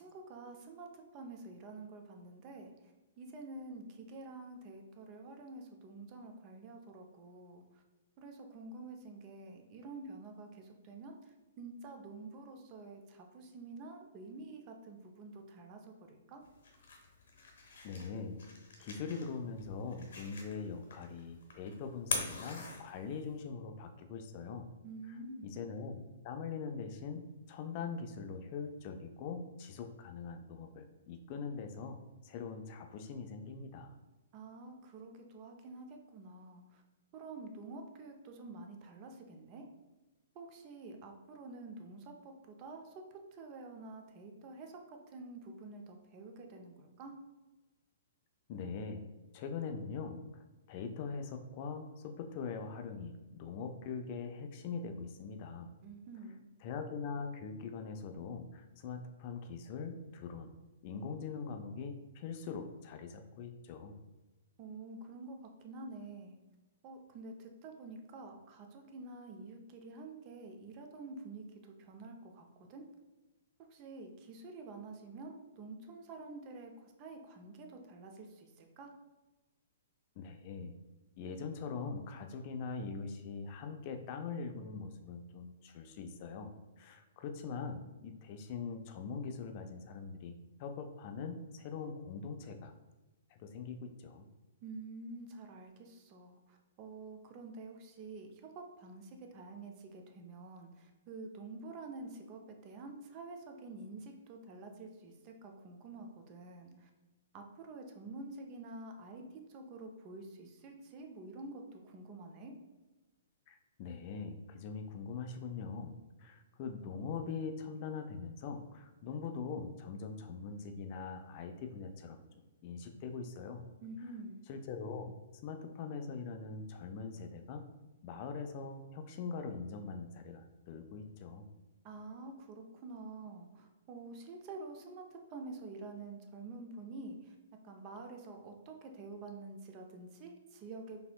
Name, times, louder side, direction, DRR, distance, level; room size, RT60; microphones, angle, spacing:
voice 1, 0.0-2.7 3.2-7.6 8.2-11.2 11.6-16.4 24.8-25.6 34.3-36.8 37.1-39.6 40.3-42.9 43.3-47.1 55.8-56.4 64.6-66.4 66.8-72.8 73.7-78.9 94.6-106.9 107.3-112.5 123.8-124.5 131.8-137.3 137.6-141.0, right 3 dB, 35° right, 4 dB, 0.5 m, -48 dB
sound 1, 16.4-23.4, left 4 dB, 65° left, 0.7 m, -44 dB
voice 2, 17.8-18.4 18.8-24.7 25.1-33.9 48.5-49.1 49.3-55.7 56.6-60.5 60.8-63.9 80.2-80.7 81.2-86.5 86.8-92.7 93.3-94.3 113.5-123.6 124.5-125.1 125.4-127.6 128.0-131.5, left 5 dB, 40° left, 6 dB, 0.4 m, -42 dB
4.1 x 2.8 x 2.2 m, 1.1 s
figure-of-eight pair, 115°, 0 cm